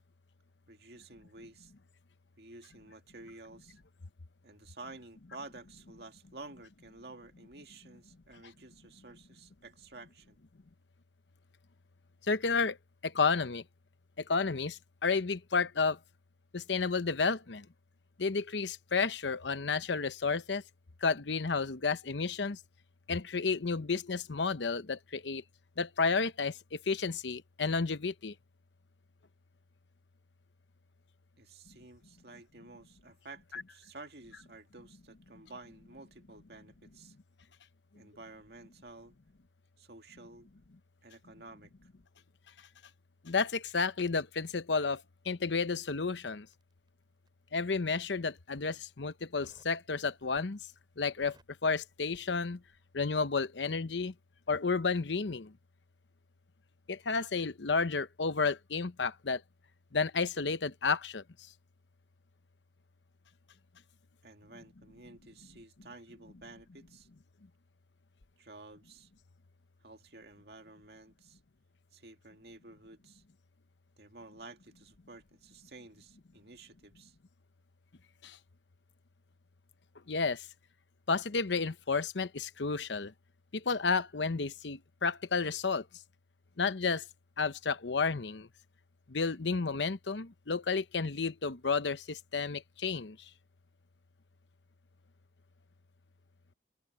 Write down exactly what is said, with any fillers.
reducing waste, reusing materials, and designing products who last longer can lower emissions and reduce resources extraction. Circular economic economies are a big part of sustainable development. They decrease pressure on natural resources, cut greenhouse gas emissions, and create new business models that create that prioritize efficiency and longevity. It seems like the most effective strategies are those that combine multiple benefits: environmental, social, and economic. That's exactly the principle of integrated solutions. Every measure that addresses multiple sectors at once, like ref- reforestation, renewable energy, or urban greening, it has a larger overall impact that, than isolated actions. And when communities see tangible benefits, jobs, healthier environments, safer neighborhoods, they're more likely to support and sustain these initiatives. Yes, positive reinforcement is crucial. People act when they see practical results, not just abstract warnings. Building momentum locally can lead to broader systemic change.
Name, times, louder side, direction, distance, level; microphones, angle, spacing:
voice 1, 0.7-1.7 2.4-3.8 4.4-10.4 31.4-37.2 37.9-39.1 39.8-40.5 41.0-41.9 64.2-67.1 68.4-69.1 69.8-71.4 71.9-73.2 74.0-77.2, right 2 dB, 60° right, 2.2 m, -52 dB
voice 2, 12.3-12.8 13.0-13.6 14.2-16.0 16.5-17.7 18.2-20.6 21.0-22.6 23.1-25.4 25.8-28.3 33.5-33.6 43.2-46.5 47.5-50.6 51.0-51.3 51.6-52.6 52.9-54.1 54.5-55.5 56.9-59.4 59.9-61.2 78.2-78.4 80.1-80.5 81.1-83.1 83.5-85.8 86.6-87.1 87.4-88.5 89.1-93.3, left 4 dB, 80° left, 0.9 m, -31 dB
Crackle, 46.5-47.6 48.1-48.7 49.4-49.8 50.2-50.7 51.0-52.9 53.1-53.4, right 1 dB, 25° right, 3.6 m, -63 dB
head